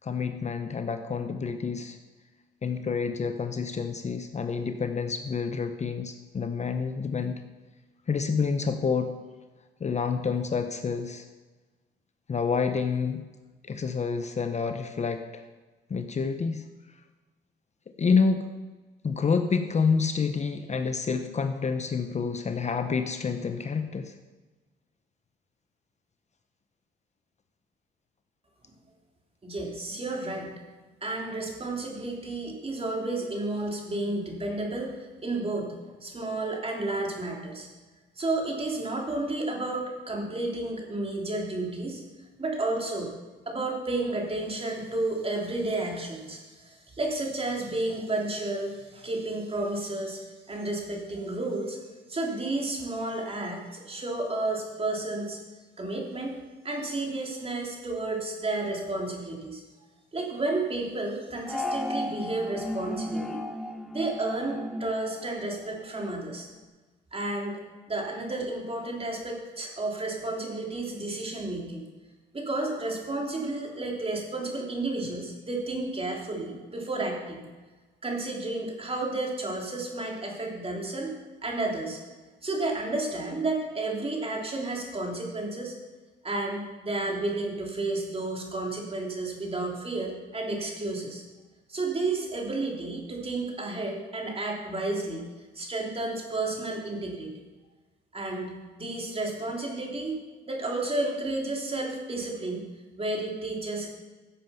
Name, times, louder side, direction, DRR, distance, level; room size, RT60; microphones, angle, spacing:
voice 1, 0.0-2.0 2.6-7.4 8.1-9.1 9.8-11.3 12.3-13.2 13.6-15.4 15.9-16.6 18.0-18.5 19.0-24.1, left 5 dB, 35° left, 7 dB, 0.8 m, -28 dB
voice 2, 29.4-30.5 31.0-35.7 36.0-37.7 38.2-42.0 42.4-43.1 43.5-51.8 52.1-55.4 55.8-56.4 56.6-59.6 60.1-63.4 63.9-66.5 67.1-67.6 67.9-71.8 72.3-77.4 78.0-82.0 82.4-85.8 86.2-91.2 91.7-95.3 95.6-97.4 98.1-100.2 100.5-102.6 103.0-103.9, right 2 dB, 30° right, -1 dB, 3.4 m, -32 dB
sound 1, 61.4-66.1, left 1 dB, ahead, 1.2 m, -35 dB
15.0 x 7.6 x 5.7 m, 1.3 s
cardioid pair, 90°, 20 cm